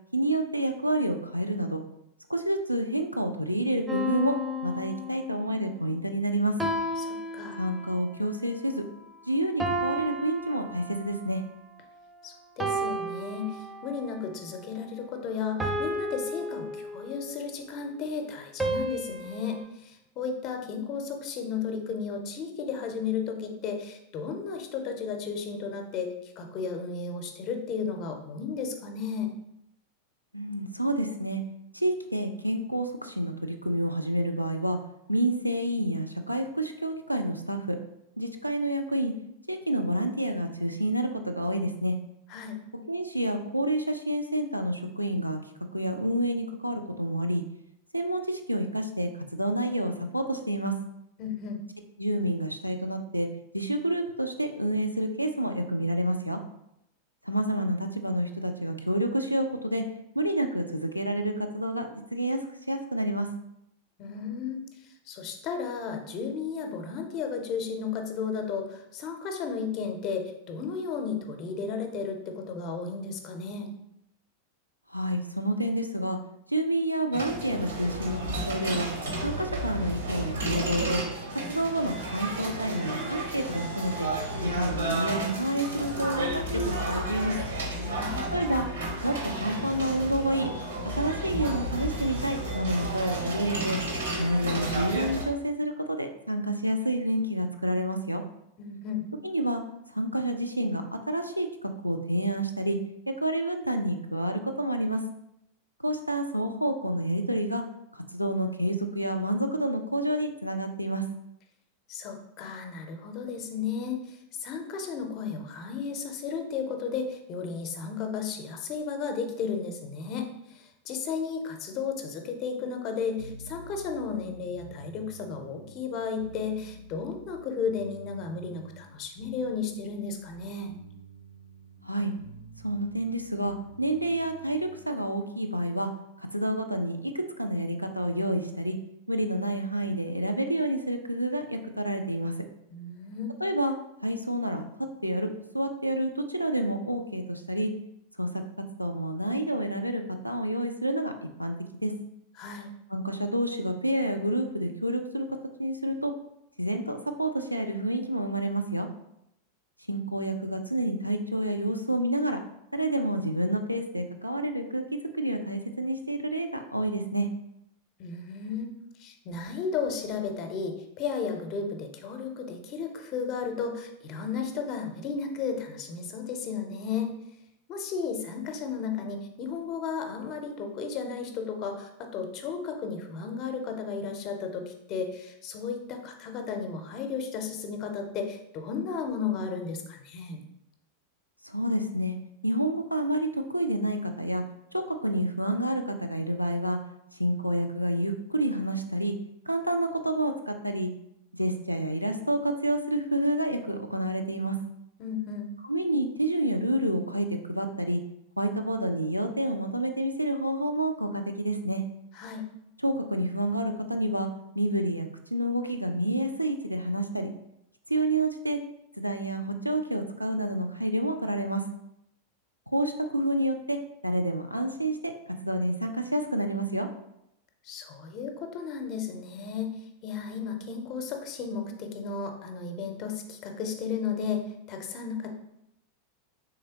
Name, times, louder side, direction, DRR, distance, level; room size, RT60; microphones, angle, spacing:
voice 1, 0.1-1.8 2.3-4.3 4.6-6.5 7.6-8.9 9.3-11.4 30.3-31.4 31.7-34.8 35.1-37.8 38.2-39.1 39.5-42.0 42.9-45.4 45.7-47.4 47.9-50.7 52.0-53.3 53.5-56.4 57.2-59.8 60.2-62.4 62.7-63.3 74.9-76.2 76.5-78.9 79.2-81.0 81.5-84.1 84.4-87.3 88.3-88.7 89.0-90.5 90.9-93.8 94.2-98.2 99.2-99.6 99.9-101.5 101.8-102.8 103.2-105.0 105.8-107.6 107.9-111.0 131.9-132.1 132.6-135.9 136.2-138.8 139.1-142.3 143.4-143.7 144.0-144.7 145.0-147.7 148.2-148.4 148.8-151.9 152.9-155.3 155.6-156.1 156.6-158.9 159.9-162.4 162.7-167.3 191.4-192.2 192.4-194.4 194.7-196.8 197.2-199.1 199.5-200.9 201.4-204.6 205.7-208.0 208.4-211.8 212.8-214.3 214.6-217.3 217.9-218.6 219.0-221.6 222.7-225.1 225.4-226.9, right 1 dB, 90° right, 5 dB, 0.3 m, -28 dB
sound 1, 3.9-5.5 6.6-8.1 9.6-11.3 12.6-14.1 15.6-17.3 18.6-19.6, equal, 10° right, 0.5 m, -32 dB
voice 2, 7.0-7.6 12.2-29.3 42.3-42.6 51.2-51.6 64.0-64.6 65.1-73.7 87.8-88.3 98.6-99.0 111.9-130.7 142.7-143.3 152.4-152.7 168.0-168.7 169.0-177.1 177.7-190.4 205.0-205.5 212.1-212.4 227.6-229.7 230.0-235.3, left 5 dB, 40° left, 4 dB, 0.5 m, -34 dB
sound 2, 77.1-95.2, right 1 dB, 70° right, 0.7 m, -32 dB
sound 3, 123.2-135.1, right 2 dB, 85° left, 0.5 m, -49 dB
3.8 x 3.2 x 2.8 m, 0.80 s
figure-of-eight pair, 90°, 0 cm